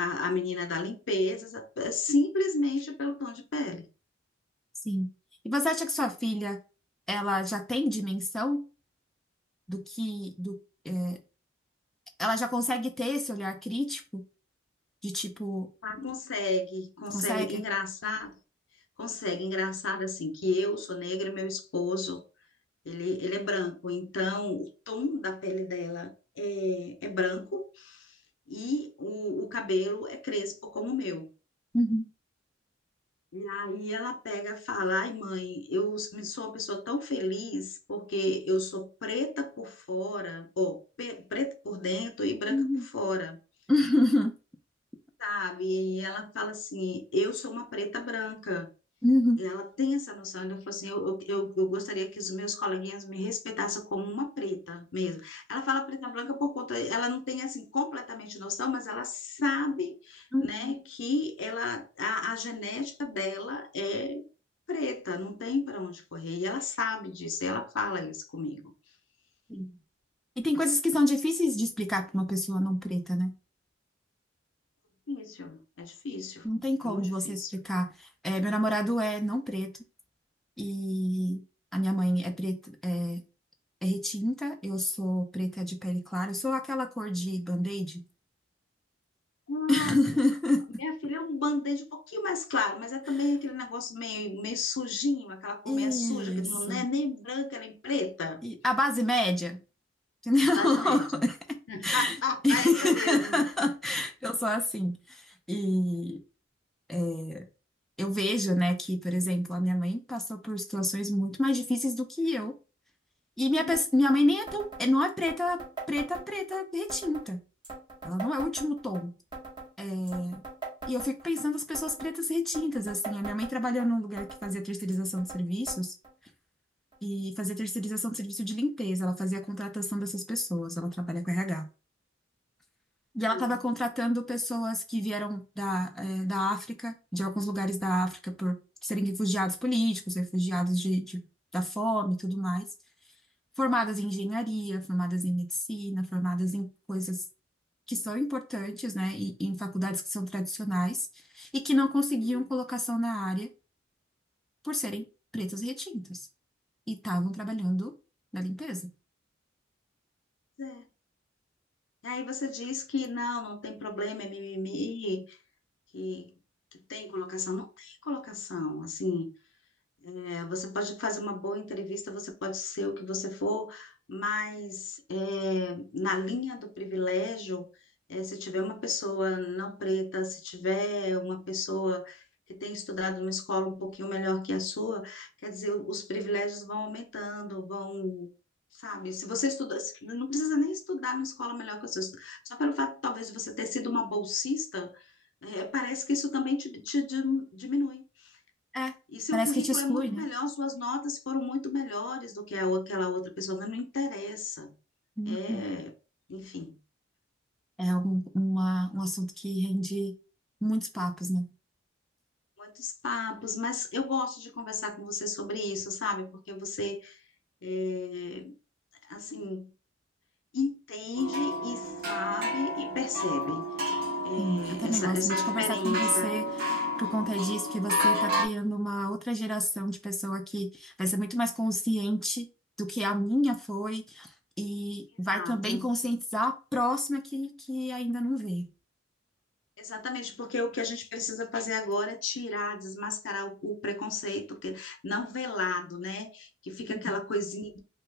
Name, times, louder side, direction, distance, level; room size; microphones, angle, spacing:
voice 1, 0.0-3.8 15.8-18.4 19.0-22.2 22.9-28.1 28.5-31.3 33.3-42.6 42.9-43.4 45.2-48.7 49.4-64.2 64.7-68.6 75.1-76.5 76.8-77.5 89.5-90.2 90.8-98.4 100.6-101.0 101.7-103.4 113.6-113.7 133.3-133.6 160.6-160.8 162.0-165.2 165.9-166.3 166.9-169.3 170.0-177.6 178.1-182.2 182.5-188.3 188.8-194.9 195.4-198.0 199.1-204.7 205.3-205.9 206.3-206.8 212.6-217.2 217.6-218.5 219.1-219.7 220.5-223.6 224.2-226.3 235.3-235.9 239.8-247.8, left 2 dB, 80° left, 0.6 m, -32 dB
voice 2, 5.4-6.6 7.1-8.7 9.7-10.6 10.9-11.2 12.2-14.2 15.0-15.7 17.1-17.6 31.7-32.1 42.5-42.9 43.7-44.3 49.0-49.4 60.3-60.7 69.5-69.8 70.4-73.3 76.4-79.7 80.6-81.4 81.7-83.3 83.8-88.1 89.7-90.7 95.7-96.8 98.4-99.6 100.2-102.2 102.4-106.2 106.9-107.5 108.0-112.5 113.4-115.6 115.9-117.4 118.0-119.2 119.8-120.4 120.9-125.9 127.0-131.6 133.1-141.3 141.5-142.7 143.6-147.2 147.9-151.1 151.3-153.5 154.6-155.0 155.3-156.3 156.9-157.9 158.3-158.9 198.7-198.9 199.3-200.2 205.2-205.7 207.8-210.1 210.6-211.5 224.4-226.5 226.7-232.5 232.8-234.3 234.6-238.7 246.9-247.2, left 1 dB, ahead, 0.3 m, -29 dB
sound 1, 113.7-113.8 114.1-114.2 114.5-114.8 115.2-116.6 116.9-117.3 117.6-119.0 119.3-119.7 120.1-121.4 121.7-122.1 122.5-123.9 124.2-124.5 124.9-125.4 125.7-125.8 126.0-126.1 126.9-127.0 127.8-127.9, right 3 dB, 25° right, 1.0 m, -41 dB
sound 2, 221.2-228.5, left 1 dB, 50° right, 0.6 m, -30 dB
2.7 x 2.3 x 3.2 m
head